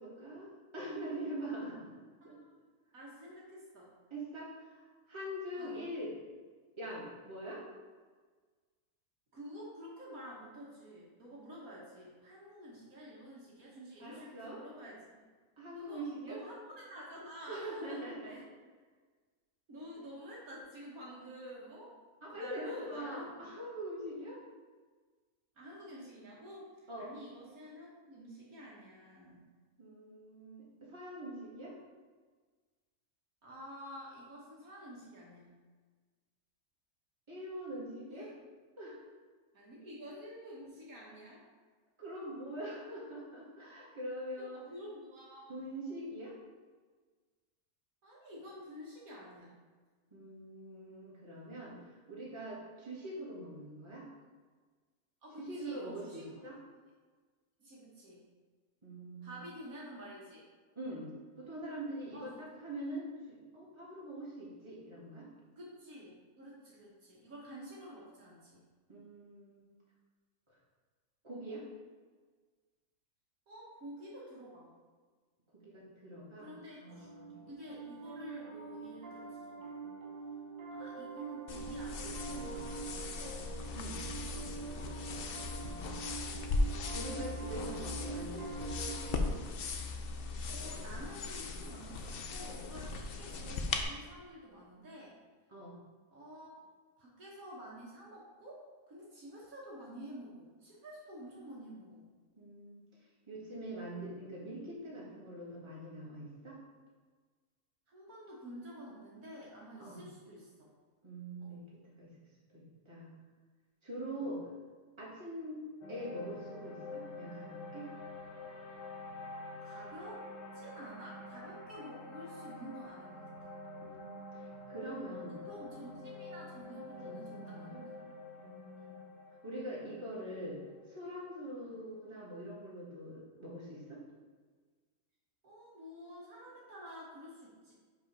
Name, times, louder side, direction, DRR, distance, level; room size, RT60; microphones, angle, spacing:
voice 1, 0.0-2.0 2.2-2.4 4.1-6.1 6.8-7.6 14.0-14.6 15.6-16.4 17.5-18.4 22.2-24.4 26.9-27.1 29.8-31.7 37.3-38.3 38.8-39.0 42.0-44.6 45.5-46.3 50.1-54.1 55.3-56.6 58.8-59.4 60.8-61.1 61.4-65.3 68.9-69.7 70.5-70.6 71.2-71.6 75.5-76.5 76.8-77.4 83.7-84.0 85.5-86.1 86.9-89.0 95.5-95.8 102.4-102.8 103.3-106.6 109.8-110.1 111.0-112.1 112.5-113.1 113.8-114.4 115.0-115.6 115.9-117.9 123.8-125.3 127.0-127.8 128.4-129.0 129.4-130.6 130.9-134.0, right 1 dB, 20° right, -7 dB, 2.0 m, -43 dB
voice 2, 2.2-2.6 2.9-3.9 5.6-5.8 9.3-15.3 15.7-18.4 19.7-21.9 22.3-23.5 25.6-26.7 27.0-29.5 33.4-35.5 38.1-38.3 39.5-41.4 44.4-45.9 48.0-49.6 55.2-56.4 57.6-58.2 59.2-60.5 62.1-62.4 65.6-68.6 73.5-74.7 76.4-77.1 77.5-80.0 80.7-83.5 84.0-84.8 90.4-95.1 96.1-96.5 97.0-102.1 107.9-110.7 111.4-111.7 114.2-114.3 119.6-120.3 120.5-123.6 125.3-127.8 128.8-129.0 131.6-131.9 135.4-137.7, equal, 65° right, -5 dB, 1.7 m, -50 dB
Piano, 76.9-89.3, right 4 dB, 80° right, 1.7 m, -45 dB
sound 1, 81.5-93.8, left 3 dB, 65° left, 0.5 m, -38 dB
C Minor Lush Pad, 115.8-132.1, left 2 dB, 80° left, 1.6 m, -48 dB
5.3 x 4.9 x 5.3 m, 1.4 s
omnidirectional pair, 1.7 m